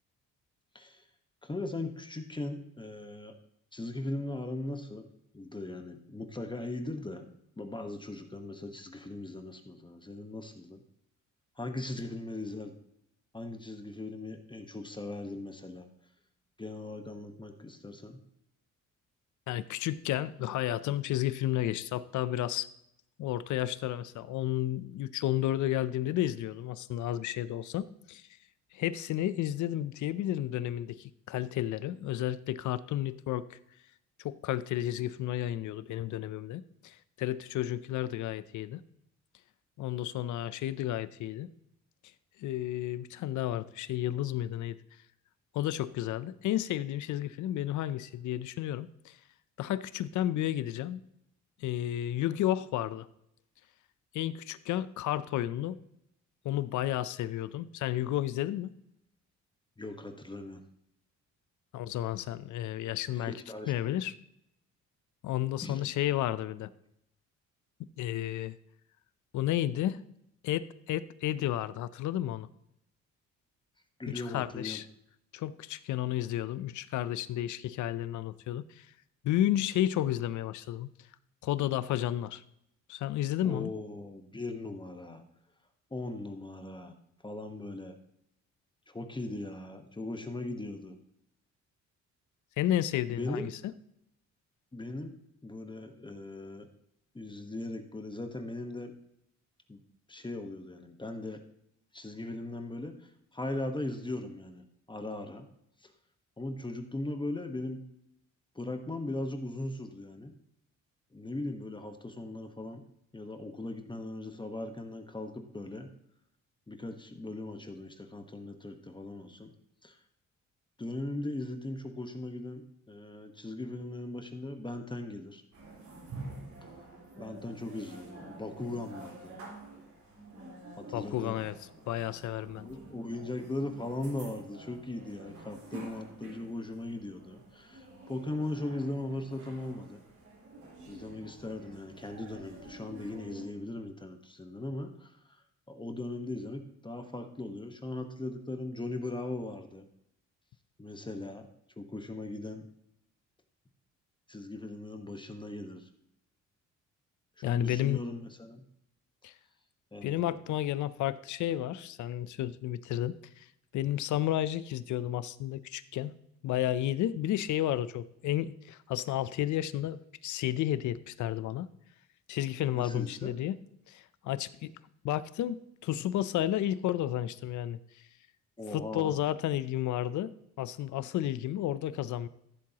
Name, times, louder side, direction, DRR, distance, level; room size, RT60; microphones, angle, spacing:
voice 1, 1.4-3.3 3.7-5.1 5.3-7.2 7.6-10.8 11.6-12.7 13.3-15.9 16.6-18.2 59.8-60.6 63.3-64.0 65.6-65.9 74.0-74.8 83.4-85.2 85.9-87.0 87.2-88.0 88.9-91.0 93.1-93.5 94.7-95.2 95.4-96.7 97.1-98.9 99.7-99.8 100.1-101.4 101.9-102.9 103.3-105.5 105.8-105.9 106.4-107.8 108.5-110.3 111.1-112.8 113.1-115.9 116.7-119.5 119.8-120.0 120.8-125.4 127.2-129.4 130.8-131.4 132.6-140.0 140.9-145.2 145.7-149.8 150.8-151.5 151.8-152.7 154.3-155.9 157.4-158.6 159.9-160.4 172.7-173.3 178.6-179.2, left 2 dB, 15° left, 6 dB, 1.2 m, -39 dB
voice 2, 19.5-22.7 23.2-28.3 28.7-33.6 34.2-38.8 39.8-41.5 42.4-44.8 45.5-49.2 49.6-51.0 51.6-53.1 54.1-55.8 56.4-58.7 61.7-63.3 63.7-64.1 65.2-66.7 68.0-68.6 69.3-70.0 70.4-72.5 74.1-74.8 75.3-78.9 79.2-80.9 81.4-82.4 82.9-83.7 92.6-93.7 130.9-131.6 131.9-132.7 157.4-158.0 159.2-159.3 160.0-163.5 163.7-166.1 166.4-171.7 172.3-173.6 173.9-174.7 175.0-177.8 178.7-180.3 180.6-182.3, left 13 dB, 75° left, 16 dB, 0.6 m, -32 dB
sound 1, 125.5-143.5, right 2 dB, 70° right, 4.1 m, -49 dB
14.5 x 7.6 x 2.9 m, 0.78 s
cardioid pair, 90°, 30 cm